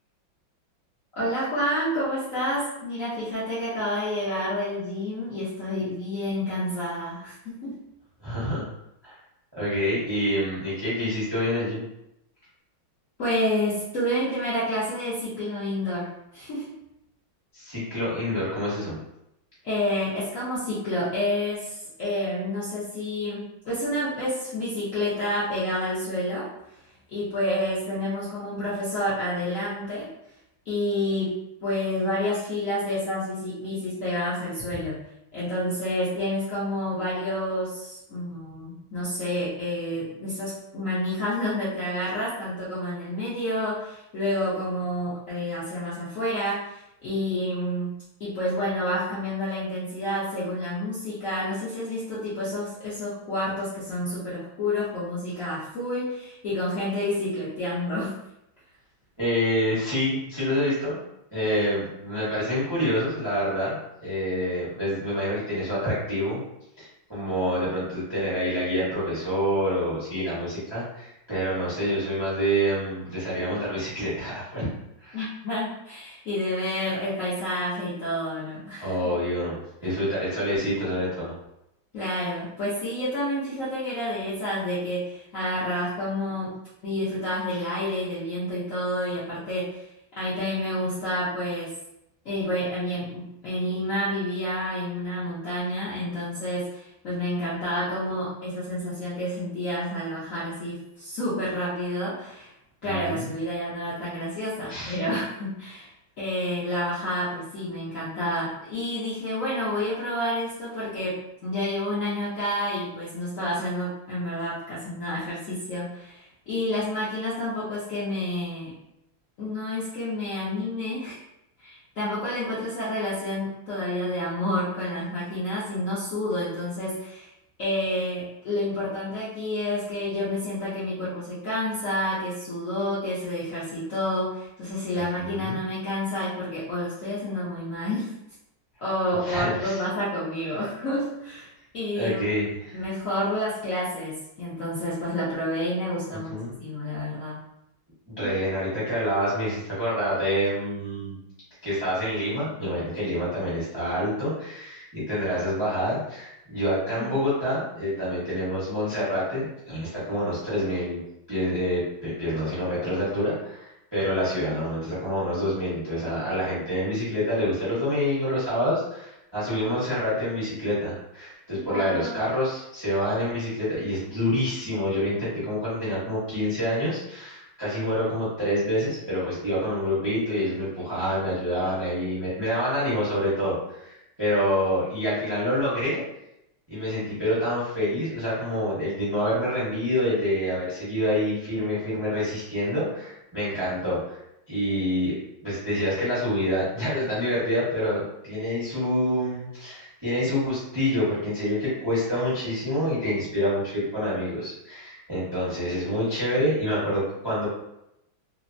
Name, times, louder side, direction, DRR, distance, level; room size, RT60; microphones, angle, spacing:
voice 1, 1.2-7.8 13.2-16.7 19.6-26.5 27.1-30.1 30.7-35.0 35.3-47.9 48.2-58.1 75.1-79.0 81.9-86.6 86.8-89.9 90.2-91.8 92.2-102.5 102.8-105.9 106.2-118.8 119.4-121.2 121.6-127.3 127.6-138.1 138.8-141.5 141.7-142.2 142.7-147.4 148.2-148.3 157.0-157.1 171.5-172.2, left 1 dB, 65° left, -10 dB, 0.8 m, -29 dB
voice 2, 8.2-8.6 9.0-9.2 9.6-11.8 17.5-19.0 59.2-61.0 61.3-63.7 64.0-66.4 66.8-74.7 75.0-75.2 78.8-81.3 102.8-103.3 104.7-105.0 135.0-135.6 139.2-139.8 141.9-142.8 146.1-146.5 148.1-151.2 151.6-161.0 161.3-186.0 186.7-194.2 194.5-195.1 195.4-207.5, equal, 30° right, -10 dB, 0.5 m, -27 dB
3.3 x 2.0 x 2.5 m, 0.83 s
omnidirectional pair, 2.2 m